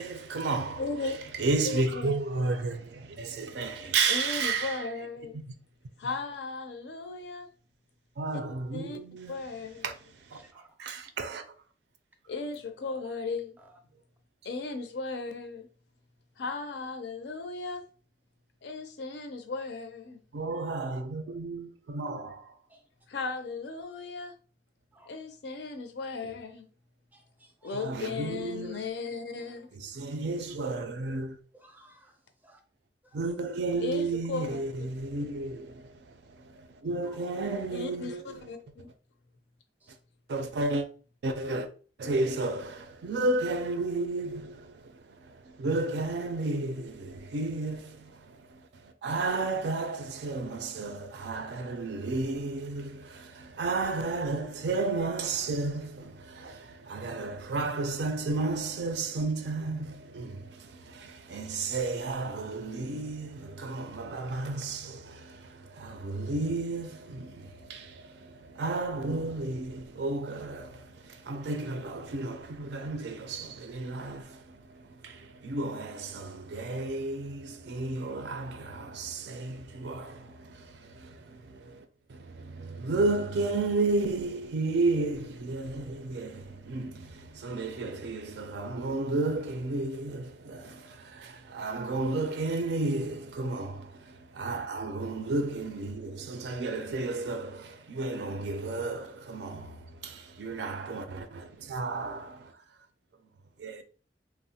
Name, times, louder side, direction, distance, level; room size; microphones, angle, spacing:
voice 1, 0.0-0.8 1.4-2.8 3.4-4.8 8.2-9.3 9.8-9.9 10.9-11.4 20.3-21.7 21.9-22.2 27.8-28.7 30.0-31.3 33.1-35.5 36.8-38.2 40.3-40.8 41.2-41.6 42.0-42.6 43.0-44.4 45.6-46.8 47.3-47.8 49.0-52.9 53.6-55.9 56.9-59.8 60.2-60.3 61.3-63.3 63.6-64.8 66.0-66.9 68.6-70.6 71.3-74.2 75.4-77.4 77.7-78.5 79.0-79.1 79.4-79.6 79.8-80.0 82.8-86.3 86.7-86.9 87.4-90.2 91.6-93.7 94.4-97.5 98.0-99.6 100.4-101.2 101.7-102.2 103.6-103.7, right 3 dB, 65° right, 0.4 m, -31 dB
voice 2, 0.8-1.3 1.6-2.5 4.1-5.5 6.0-7.5 8.3-8.4 8.7-9.0 9.3-9.9 12.3-13.6 14.4-15.7 16.4-17.8 18.6-20.2 23.1-24.3 25.1-26.7 27.6-29.7 33.8-34.6 37.7-38.9, left 3 dB, 70° left, 0.4 m, -36 dB
voice 3, 10.3-10.7 13.6-13.8 22.7-22.8 24.9-25.2 27.1-27.9 31.5-32.6 33.0-33.2 37.0-37.4 39.8-39.9, right 1 dB, 10° right, 0.5 m, -58 dB
3.0 x 2.0 x 2.7 m
head